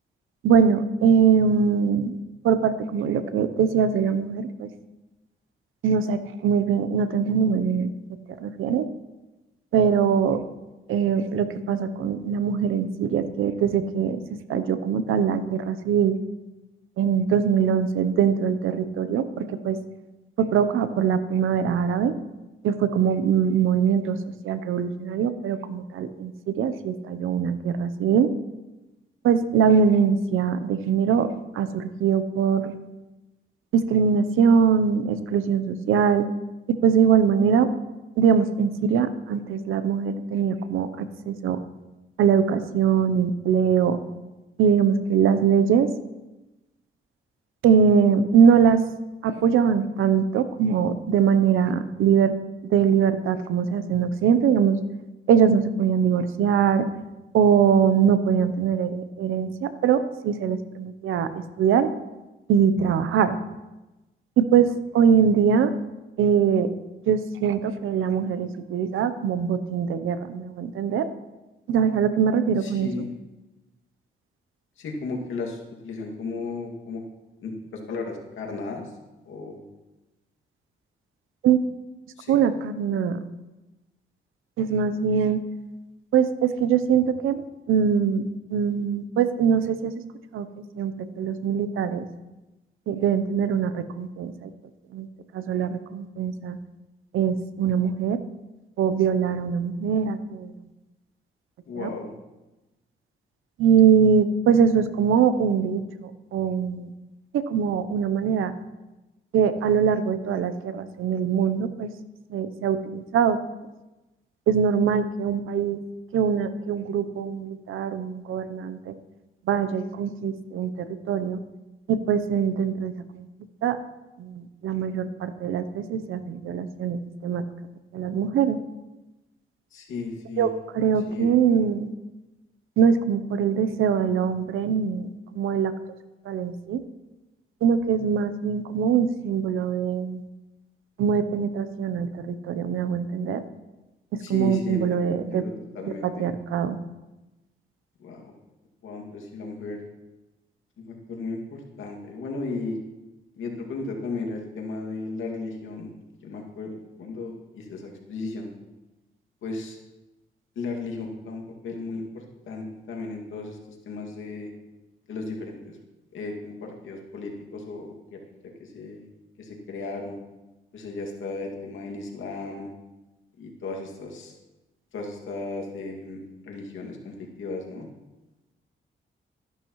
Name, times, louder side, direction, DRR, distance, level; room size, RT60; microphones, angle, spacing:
voice 1, 0.4-2.2 2.4-4.7 5.8-7.9 8.4-8.9 9.7-10.4 10.9-14.2 14.5-16.1 17.0-19.8 20.4-22.1 22.6-24.2 24.4-28.3 29.2-31.3 31.5-32.8 33.7-36.3 36.8-37.7 38.2-41.6 42.2-44.0 44.6-45.9 47.6-48.8 49.2-52.3 52.7-54.8 55.3-56.9 57.3-61.3 61.6-61.9 62.5-63.3 64.4-64.7 64.9-65.7 66.2-66.7 67.1-71.0 71.7-72.9 81.4-81.6 82.3-83.2 84.6-85.4 86.1-87.4 87.7-88.2 88.5-89.9 90.3-90.5 90.8-92.1 92.9-94.5 94.9-95.1 95.3-96.6 97.1-98.2 98.8-100.5 101.8-101.9 103.6-106.9 107.3-108.5 109.3-111.9 112.3-113.4 114.5-115.8 116.1-119.0 119.5-121.4 121.9-123.3 123.6-123.8 124.2-127.4 127.9-128.6 130.4-131.9 132.8-135.1 135.3-135.7 136.3-136.8 137.6-140.2 141.0-143.4 144.3-145.4 145.8-145.9 146.2-146.8, right 7 dB, 85° right, 12 dB, 0.8 m, -22 dB
voice 2, 72.6-73.1 74.8-77.0 77.4-78.9 79.3-79.6 82.2-82.4 101.7-102.1 129.7-130.5 131.1-131.7 144.2-146.2 148.0-148.3 148.8-149.8 150.9-152.8 153.4-155.9 156.2-156.7 157.0-158.5 159.4-159.8 160.6-163.6 163.9-164.5 165.1-165.8 166.1-169.1 169.4-170.2 170.7-172.7 173.4-174.3 174.9-177.9, left 3 dB, 80° left, 0 dB, 2.3 m, -35 dB
13.0 x 11.5 x 3.1 m, 1.1 s
cardioid pair, 85°, 20 cm